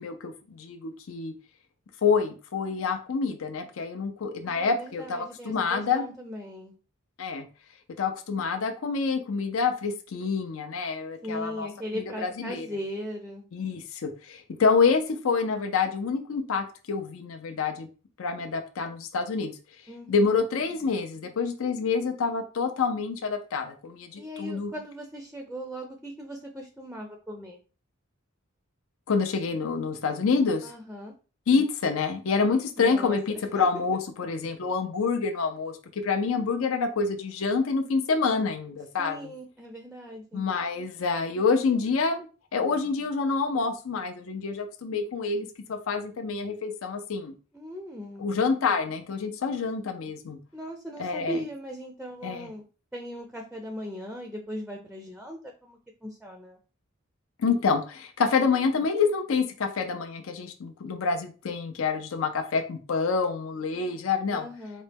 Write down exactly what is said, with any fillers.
meu que eu digo que foi, foi a comida, né, porque aí eu não, na época é verdade, eu estava acostumada, também. é, eu estava acostumada a comer comida fresquinha, né, aquela Sim, nossa aquele comida prato brasileira. caseiro. Isso. Então esse foi, na verdade, o único impacto que eu vi, na verdade, para me adaptar nos Estados Unidos. Uhum. Demorou três meses. Depois de três meses eu estava totalmente adaptada. Comia de E aí, tudo. quando você chegou logo, o que que você costumava comer? Quando eu cheguei no, nos Estados Unidos, Aham. pizza, né? E era muito estranho comer Nossa. pizza por almoço, por exemplo, ou hambúrguer no almoço, porque para mim hambúrguer era coisa de janta e no fim de semana ainda, sabe? Sim, é verdade. Mas aí hoje em dia, é, hoje em dia eu já não almoço mais. Hoje em dia eu já acostumei com eles que só fazem também a refeição assim, Hum. o jantar, né? Então a gente só janta mesmo. Nossa, não É, sabia, mas é. então tem um café da manhã e depois vai pra janta? Como que funciona? Então, café da manhã também eles não têm esse café da manhã que a gente no no Brasil tem, que era de tomar café com pão, leite, sabe? Não. Aham.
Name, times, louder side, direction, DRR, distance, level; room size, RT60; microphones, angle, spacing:
voice 1, 0.0-1.3 2.0-6.0 7.2-7.5 8.0-11.7 12.2-12.7 13.5-17.9 18.2-19.5 20.1-24.7 29.1-30.7 31.5-39.2 40.3-42.3 42.5-47.3 48.2-50.4 51.0-51.4 52.2-52.5 57.4-64.5, left 5 dB, 75° left, 6 dB, 0.5 m, -27 dB
voice 2, 4.4-6.7 11.2-13.4 19.9-20.4 24.2-27.6 30.6-31.1 32.8-33.7 39.0-40.4 47.5-48.3 50.5-52.6 52.9-56.6 64.3-64.8, equal, 5° right, 2 dB, 0.4 m, -38 dB
4.1 x 2.1 x 3.3 m, 0.36 s
head